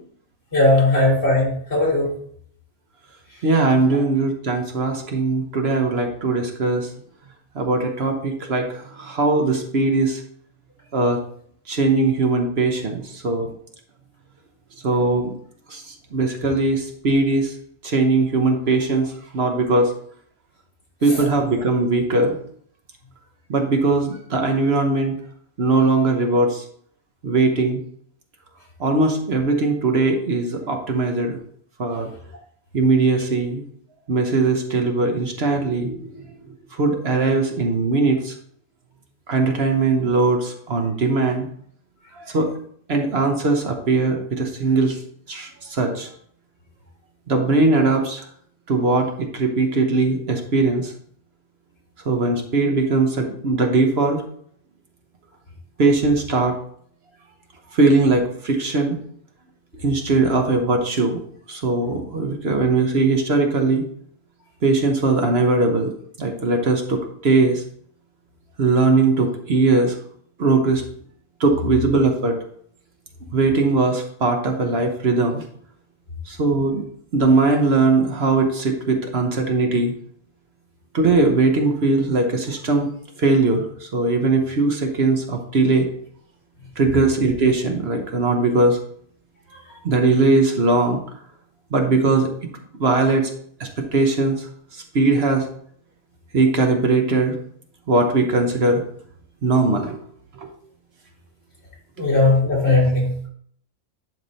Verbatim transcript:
Yeah, I'm fine. How are you? Yeah, I'm doing good. Thanks for asking. Today I would like to discuss about a topic like how the speed is uh, changing human patience. So, so s- basically, speed is changing human patience not because people have become weaker, but because the environment no longer rewards waiting. Almost everything today is optimized for immediacy. Messages deliver instantly, food arrives in minutes, entertainment loads on demand, so and answers appear with a single sh- search. The brain adapts to what it repeatedly experiences. So when speed becomes the the default, patients start feeling like friction instead of a virtue. So we ca- when we see historically, patience was unavoidable. Like letters took days, learning took years, progress took visible effort. Waiting was part of a life rhythm. So the mind learned how it sit with uncertainty. Today, waiting feels like a system failure. So even a few seconds of delay triggers irritation, like not because the delay is long, but because it violates expectations. Speed has recalibrated what we consider normal. Yeah, definitely.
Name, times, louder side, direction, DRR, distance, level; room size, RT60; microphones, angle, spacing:
voice 1, 0.5-2.1 21.1-21.2 89.5-89.6 102.0-103.3, left 2 dB, 55° left, -4 dB, 3.6 m, -18 dB
voice 2, 3.4-6.9 7.5-10.2 10.9-11.2 11.7-13.5 14.8-15.3 15.7-17.5 17.8-19.9 21.0-22.4 23.5-25.2 25.6-26.6 27.2-27.8 28.8-31.4 31.8-32.1 32.7-33.6 34.1-36.2 36.7-38.3 39.3-41.5 42.1-42.5 42.9-45.0 45.3-46.1 47.3-48.2 48.7-50.9 52.0-54.2 55.8-56.6 57.7-59.0 59.8-61.2 61.5-63.8 64.6-65.9 66.2-67.6 68.6-70.0 70.4-70.8 71.4-72.4 73.3-75.4 76.3-76.8 77.1-79.9 80.9-82.9 83.2-85.9 86.8-88.8 89.8-91.0 91.7-92.3 92.8-93.3 93.6-94.5 94.7-95.5 96.3-97.3 97.9-98.8 99.4-100.0 100.4-100.5 102.0-102.1, right 3 dB, 55° right, 3 dB, 1.2 m, -20 dB
11.0 x 3.7 x 4.1 m, 0.62 s
omnidirectional pair, 1.3 m